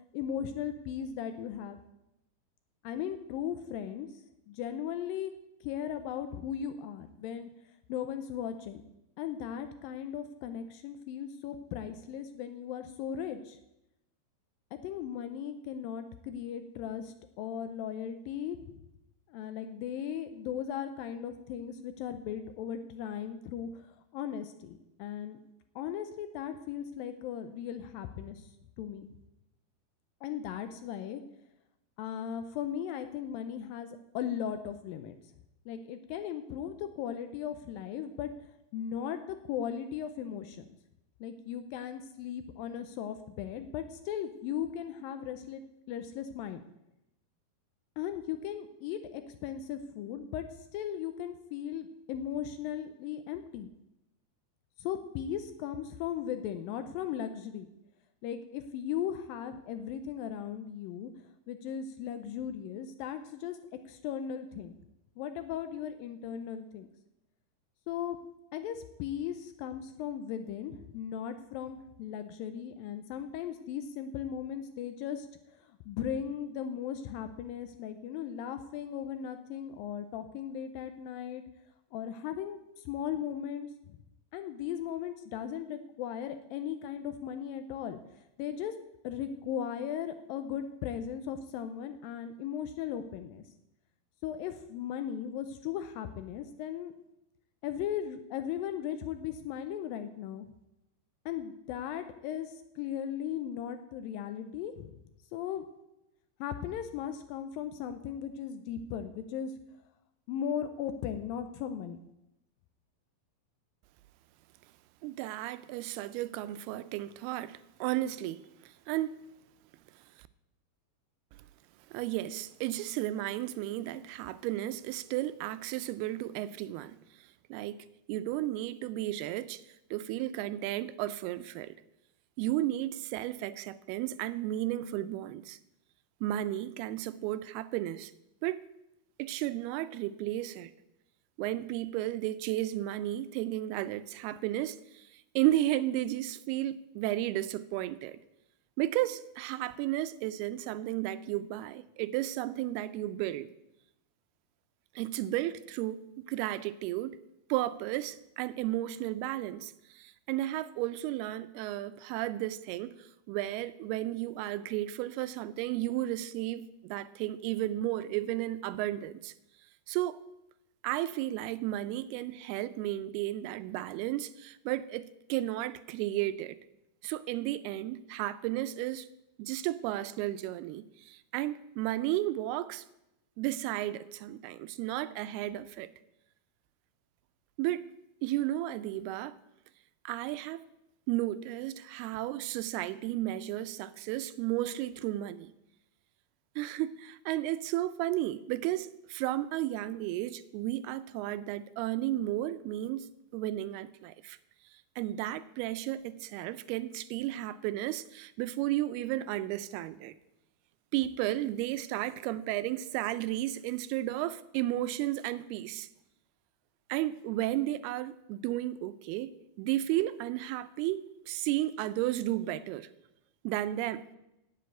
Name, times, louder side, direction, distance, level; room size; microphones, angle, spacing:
voice 1, 0.1-1.8 2.8-4.1 4.5-5.3 5.6-7.5 7.9-8.8 9.2-13.6 14.8-18.6 19.3-23.9 24.1-25.4 25.8-28.4 28.8-29.1 30.2-31.2 32.0-35.2 35.7-38.3 38.7-40.7 41.2-45.6 45.9-46.6 48.0-50.5 50.7-53.7 54.8-57.7 58.2-61.1 61.5-63.6 63.9-64.7 65.2-66.9 67.9-68.2 68.5-75.3 75.9-81.4 81.9-82.6 82.9-83.7 84.3-88.0 88.4-88.7 89.0-93.4 94.2-96.9 97.6-100.5 101.3-105.0 105.3-105.7 106.4-109.5 110.3-112.0, left 9 dB, 80° left, 2.1 m, -37 dB
voice 2, 115.0-119.2 121.9-127.0 127.5-129.6 129.9-131.8 132.4-135.6 136.2-138.1 138.4-138.6 139.2-140.7 141.4-148.2 148.8-153.5 155.0-157.2 157.5-169.3 169.9-170.2 170.8-176.6 177.0-179.1 179.4-182.8 183.4-185.9 187.6-187.9 188.2-189.4 190.1-190.7 191.1-195.5 196.6-203.1 203.3-204.4 205.0-210.1 210.9-215.9 216.9-219.3 219.6-222.9 223.4-224.1, right 14 dB, 90° right, 2.5 m, -33 dB
8.4 x 7.6 x 9.0 m
omnidirectional pair, 4.5 m